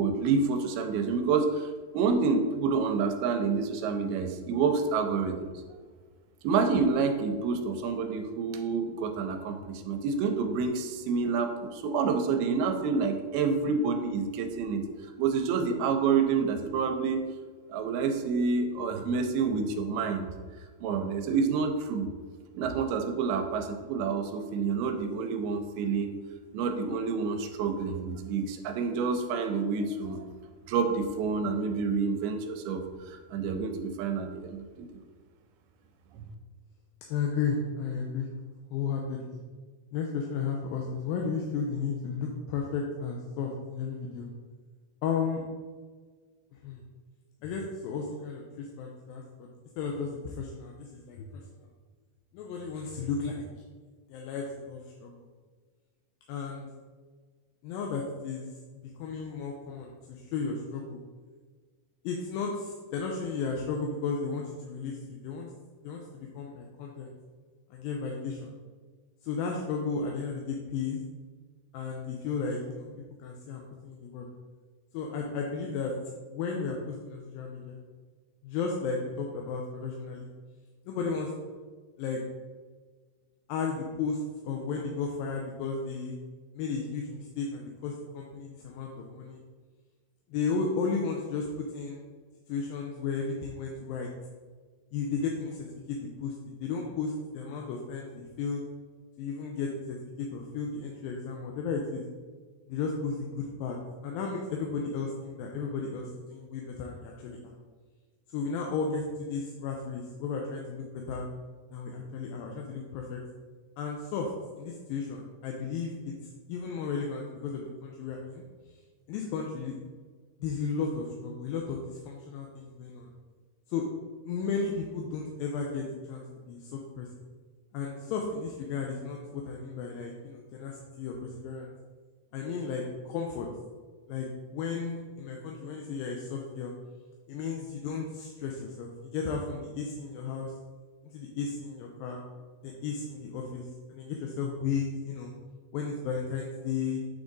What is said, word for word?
would leave four to seven days because one thing people don't understand in this social media is it works with algorithms. Imagine you like a post of somebody who got an accomplishment. It's going to bring similar posts. So all of a sudden, you now feel like everybody is getting it. But it's just the algorithm that is probably, I would like say, or messing with your mind more or less. So it's not true. In as much as people are passing, people are also feeling. You're not the only one feeling, not the only one struggling with this. I think just find a way to drop the phone and maybe reinvent yourself, and you're going to be fine at the end of the day. I agree. I agree wholeheartedly. Next question I have for us is, why do we feel the need to look perfect and soft in every video? Um, I guess this will also kind of trace back to that, but instead of just the professional, this is like personal. Nobody wants to look like their lives involve struggle. And now that it is becoming more common to show your struggle, it's not they're not showing you your struggle because they want you to relate to it. They want it, they want it to become like content and get validation. So that struggle at the end of the day pays, and they feel like you know people can see I'm putting in the work. So I, I believe that when we are posting on social media, just like we talked about professionally, nobody wants to like add the posts of when they got fired because they made a huge mistake and they cost the company this amount of money. They o- only want to just put in situations where everything went right. If they get any certificate, they post it. They don't post the amount of times they failed to even get the certificate or fail the entry exam, whatever it is. They just post the good part. And that makes everybody else think that everybody else is doing way better than they actually are. So we now all get into this rat race where we're trying to look better than we actually are. We're trying to look perfect. And soft in this situation, I believe it's even more relevant because of the country we are in. In this country, there's a lot of struggle, a lot of dysfunctional things going on. So many people don't ever get the chance to be a soft person. And soft in this regard is not what I mean by like, you know, tenacity or perseverance. I mean like comfort. Like when in my country, when you say you're a soft girl, it means you don't stress yourself. You get out from the A C in your house into the A C in your car, the A C in the office, and then get yourself waked, you know, when it's Valentine's Day,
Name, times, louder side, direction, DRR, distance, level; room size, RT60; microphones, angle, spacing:
voice 1, 0.0-5.6 6.4-14.9 15.2-17.3 17.7-20.3 20.8-22.1 22.5-26.2 26.5-30.2 30.7-34.9 36.2-36.3, right 5 dB, 85° right, 6 dB, 2.5 m, -28 dB
voice 2, 37.1-38.3 38.7-39.4 39.9-44.3 45.0-45.4 46.6-46.8 47.4-49.5 49.8-51.5 52.3-53.4 54.1-55.2 56.3-56.7 57.6-58.5 59.0-61.0 62.0-65.6 65.8-67.1 67.7-68.5 69.2-71.0 71.7-72.9 73.2-74.3 74.9-76.0 76.3-77.8 78.4-80.3 80.9-81.3 82.0-82.2 83.5-86.2 86.5-89.4 90.3-92.0 92.5-94.1 94.9-98.6 99.2-102.0 102.7-103.8 104.0-107.5 108.3-111.3 111.7-113.2 113.8-116.1 116.5-118.4 119.1-119.8 120.4-123.1 123.7-123.9 124.2-127.1 127.7-131.7 132.3-133.5 134.1-134.3 134.5-136.7 137.3-140.5 141.0-142.2 142.6-145.3 145.7-147.0, left 5 dB, 80° left, 0 dB, 2.2 m, -34 dB
8.6 x 3.6 x 3.9 m, 1.5 s
omnidirectional pair, 4.4 m